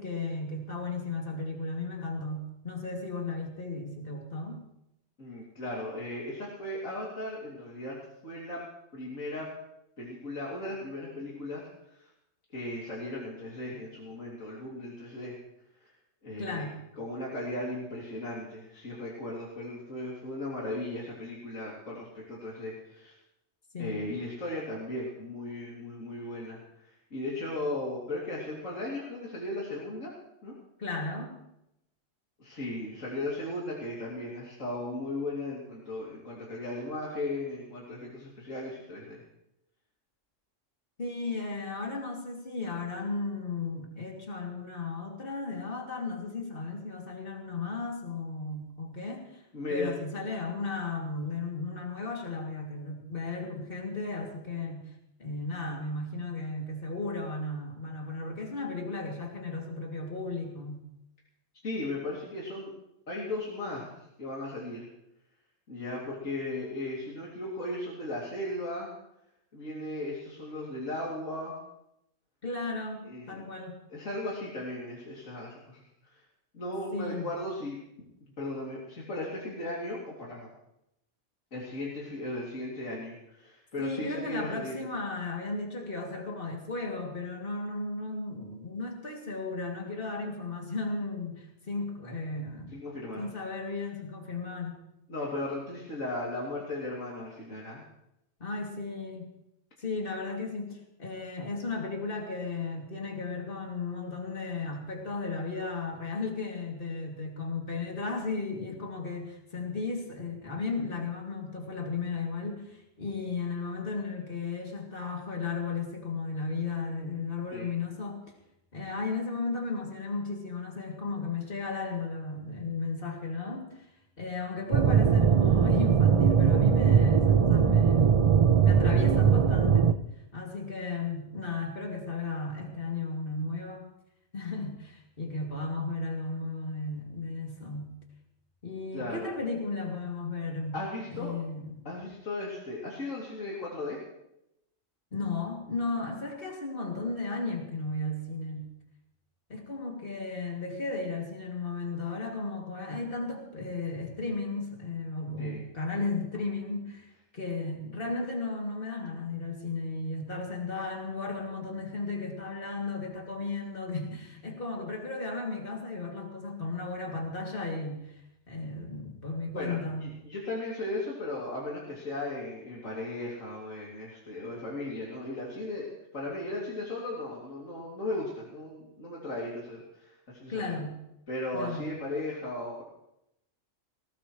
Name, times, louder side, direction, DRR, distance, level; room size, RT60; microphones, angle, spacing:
voice 1, 0.0-4.6 16.4-16.8 23.7-24.0 30.8-31.4 41.0-49.4 49.7-54.9 55.2-60.8 72.4-73.8 76.9-77.3 83.8-92.7 93.2-94.8 98.4-99.3 99.8-118.2 118.7-123.9 124.2-128.1 128.6-129.9 130.3-133.8 134.3-138.0 138.6-140.8 141.1-141.9 145.1-148.7 149.5-168.1 168.5-170.1 180.5-180.9 181.5-182.0, left 3 dB, 45° left, -1 dB, 2.9 m, -35 dB
voice 2, 5.2-8.0 8.2-8.6 8.9-9.5 10.0-12.1 12.5-15.4 15.8-15.9 16.2-16.7 17.0-23.1 23.8-30.1 30.4-30.5 32.4-39.2 49.5-49.9 61.6-62.7 63.1-63.9 64.2-64.9 65.7-68.9 69.5-71.5 73.0-73.4 73.9-76.2 76.5-77.8 78.4-80.5 81.5-84.8 92.7-93.3 95.1-97.8 117.5-117.7 138.9-139.3 140.7-141.3 141.8-144.0 155.4-155.6 169.5-180.7 181.3-182.8, left 2 dB, 80° left, -5 dB, 3.2 m, -36 dB
sound 1, 124.7-129.9, right 7 dB, 45° right, 0.4 m, -21 dB
20.0 x 17.5 x 3.2 m, 0.83 s
omnidirectional pair, 1.3 m